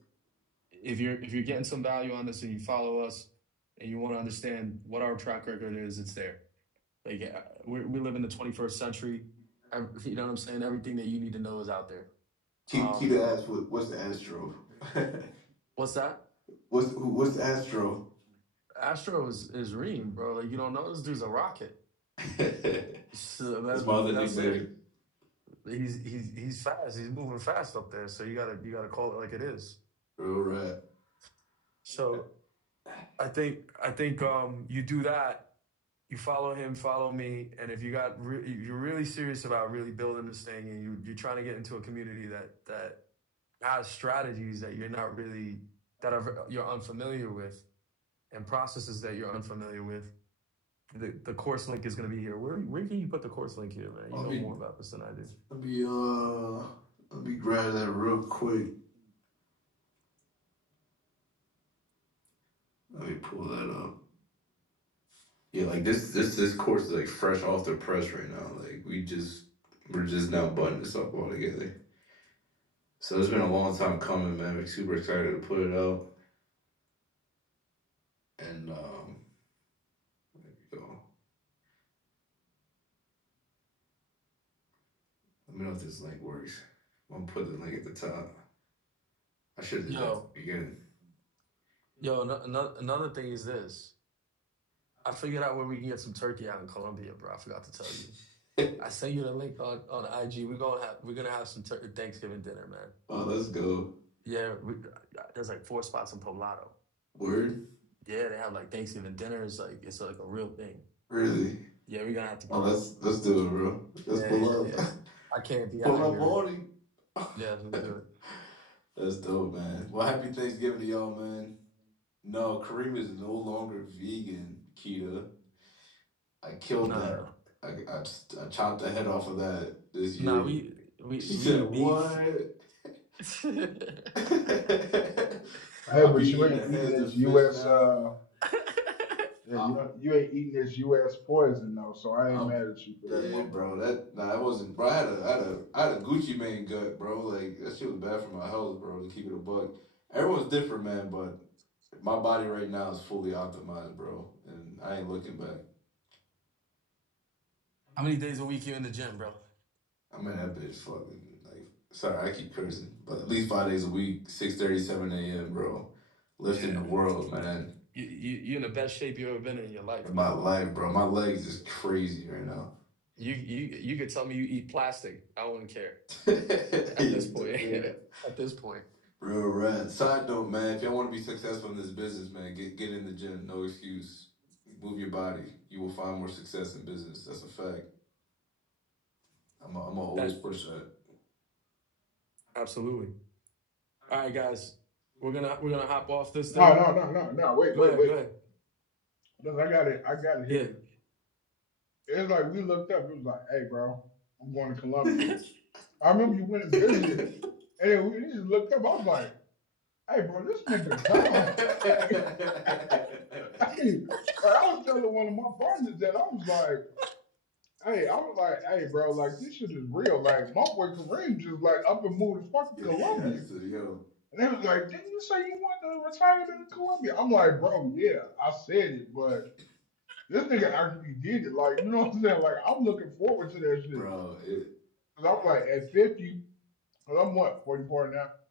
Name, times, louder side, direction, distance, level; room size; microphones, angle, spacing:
voice 1, 0.7-3.3 3.8-6.4 7.0-9.2 9.7-12.0 12.7-13.1 14.7-14.9 15.8-16.2 18.7-21.7 23.2-24.6 25.6-29.8 31.9-32.3 33.2-35.4 36.1-43.0 43.6-45.6 46.0-47.6 48.3-50.1 50.9-55.3 89.9-90.2 92.0-93.9 95.0-98.2 98.8-102.9 104.3-106.7 108.1-110.8 111.9-112.8 114.1-114.8 115.3-116.3 117.4-118.0 126.8-127.3 130.2-132.0 133.2-134.1 135.7-136.0 138.4-139.3 158.0-159.4 166.5-166.8 168.0-170.3 173.2-176.0 177.0-177.9 178.2-178.8 190.2-190.3 192.5-193.1 194.1-194.7 195.2-196.7 197.7-198.3 200.5-200.7 205.2-205.4 209.1-209.3 210.7-211.1 211.5-211.6 212.7-212.8 213.7-214.5 215.0-215.1 216.4-216.7 217.0-217.1 220.2-220.3 223.0-223.1 230.1-230.2, right 4 dB, 35° right, 0.3 m, -35 dB
voice 2, 12.7-15.3 16.7-18.0 22.2-23.3 23.7-24.6 30.2-30.7 32.9-33.0 54.1-54.5 55.5-56.7 57.1-58.7 62.9-63.9 65.5-69.4 69.8-71.7 73.0-76.0 78.4-79.1 80.7-81.0 85.5-86.6 87.1-88.2 89.6-90.1 90.4-90.7 97.8-98.2 98.6-98.7 103.1-103.8 107.2-107.6 111.1-111.6 112.5-115.3 115.8-116.6 117.1-117.4 118.2-121.5 122.2-125.2 126.4-127.2 127.6-130.5 131.2-132.5 133.2-133.3 134.1-135.7 136.0-137.9 139.5-139.7 142.3-142.5 143.1-149.7 150.1-151.3 152.0-155.6 160.1-161.6 161.9-165.8 166.4-167.7 170.0-172.7 176.1-177.9 178.1-178.2 179.2-184.2 184.7-187.8 189.6-190.8 194.0-194.1 205.0-205.3 206.7-207.3 211.1-213.6 222.8-224.0 233.9-234.7, equal, 20° left, 1.3 m, -32 dB
voice 3, 135.9-138.1 139.5-143.8 196.5-198.1 199.4-200.7 202.1-204.0 204.4-205.2 206.0-207.1 207.8-209.3 210.1-211.4 211.9-212.1 212.7-213.0 213.6-214.0 214.4-216.8 217.8-223.4 224.3-229.4 230.3-234.1 235.2-236.4 237.1-238.3, left 3 dB, 40° left, 0.4 m, -27 dB
4.6 x 2.6 x 2.4 m
head